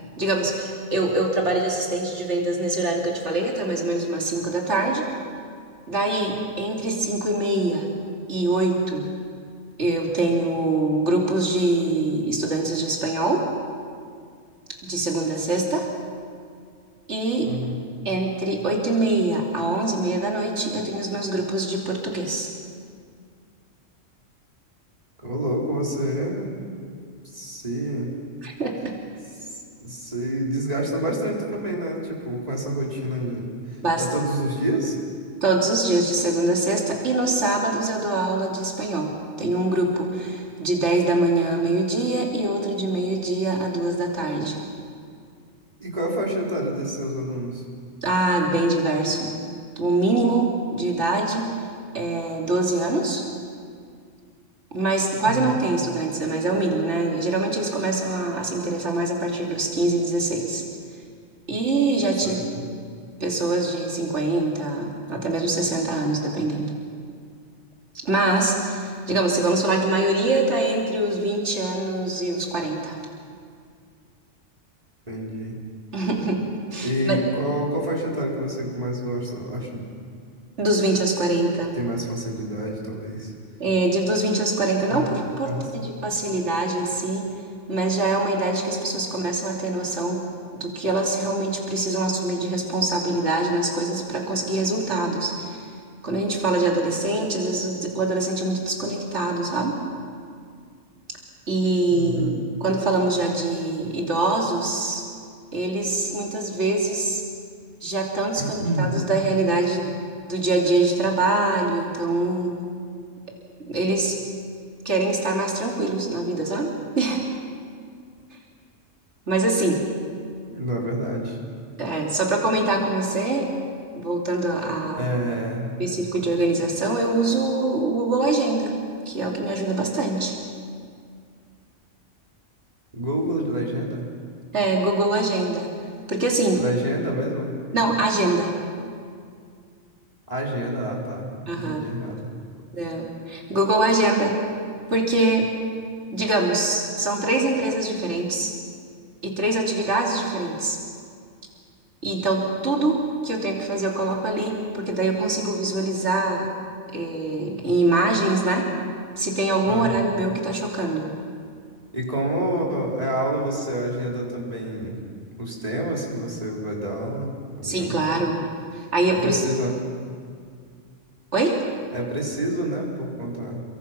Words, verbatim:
Digamos, eu, eu trabalho de assistente de vendas nesse horário que eu te falei, até mais ou menos umas cinco da tarde. Daí, entre cinco e meia e oito, eu tenho grupos de estudantes de espanhol, de segunda a sexta. E entre oito e meia a onze e meia da noite, eu tenho os meus grupos de português. Ô, louco, você se, se desgasta bastante também, né? Tipo, com essa rotina de Basta. todos os dias? Todos os dias, de segunda a sexta, e nos sábados eu dou aula de espanhol. Tenho um grupo de dez da manhã a meio-dia e outro de meio-dia a duas da tarde. E qual é a faixa etária desses seus alunos? Ah, bem diverso. O mínimo de idade é doze anos, mas quase não tem estudantes, mas é o mínimo, né? Geralmente eles começam a, a se interessar mais a partir dos quinze, dezesseis. E já tive pessoas de cinquenta, até mesmo sessenta anos, dependendo. Mas, digamos, se vamos falar de maioria, está entre os vinte anos e os quarenta. Entendi. E Mas, qual, qual faixa etária que você mais gosta, acha? Dos vinte aos quarenta. Tem mais facilidade, talvez? É, de dos vinte aos quarenta, não por, por de facilidade em si, mas já é uma idade que as pessoas começam a ter noção do que elas realmente precisam assumir de responsabilidade nas coisas para conseguir resultados. Quando a gente fala de adolescente, às vezes o adolescente é muito desconectado, sabe? E quando falamos já de idosos, eles muitas vezes já estão desconectados da realidade do dia a dia de trabalho, então eles querem estar mais tranquilos na vida, sabe? Mas assim, não é verdade. É, só para comentar com você, voltando a É, específico de organização, eu uso o Google Agenda, que é o que me ajuda bastante. Google Legenda? É, Google Agenda. Porque assim, Legenda mesmo? não, agenda. Agenda, ah tá. Aham. Entendi errado. É. Google Agenda. Porque, digamos, são três empresas diferentes e três atividades diferentes. Então, tudo que eu tenho que fazer eu coloco ali, porque daí eu consigo visualizar é, em imagens, né? Se tem algum horário meu que tá chocando. E como é aula, você agenda também os temas que você vai dar aula? Sim, claro. Aí é É preciso. preciso, Oi? é preciso, né? Por conta.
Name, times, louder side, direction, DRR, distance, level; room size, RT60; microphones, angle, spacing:
voice 1, 0.2-5.0 5.9-7.9 8.3-9.1 9.8-13.4 14.8-15.9 17.1-17.5 18.0-22.5 28.4-29.0 33.8-34.1 35.4-44.6 48.0-49.5 49.8-51.5 51.9-53.2 54.7-60.6 61.5-62.4 63.2-66.7 68.0-73.0 75.9-77.2 80.6-81.8 83.6-87.3 87.7-90.3 90.6-95.7 96.0-99.8 101.5-105.0 105.5-107.2 107.8-109.9 110.3-112.6 113.6-114.2 114.8-117.2 119.3-119.8 121.8-123.5 123.9-125.0 125.8-128.7 129.0-130.4 134.5-135.7 136.1-136.6 137.7-138.5 141.5-141.9 142.7-144.4 144.9-145.5 146.1-148.5 149.2-150.8 152.0-156.5 156.9-158.7 159.2-161.1 167.6-168.4 168.7-169.4 171.3-171.6, right 2 dB, 60° right, -1 dB, 3.3 m, -24 dB
voice 2, 17.5-17.8 25.2-26.5 27.3-28.1 29.5-34.9 45.8-47.6 55.2-55.5 62.2-62.4 75.1-75.5 76.8-79.8 81.8-83.3 84.9-85.1 85.5-85.6 101.9-102.3 108.4-108.9 120.5-121.4 125.0-125.9 132.9-134.1 136.5-137.5 140.3-142.2 159.7-160.0 161.9-165.0 165.4-168.2 168.8-169.7 171.9-173.6, right 1 dB, 30° right, -3 dB, 4.4 m, -28 dB
29.5 x 22.5 x 5.9 m, 2.2 s
omnidirectional pair, 1.3 m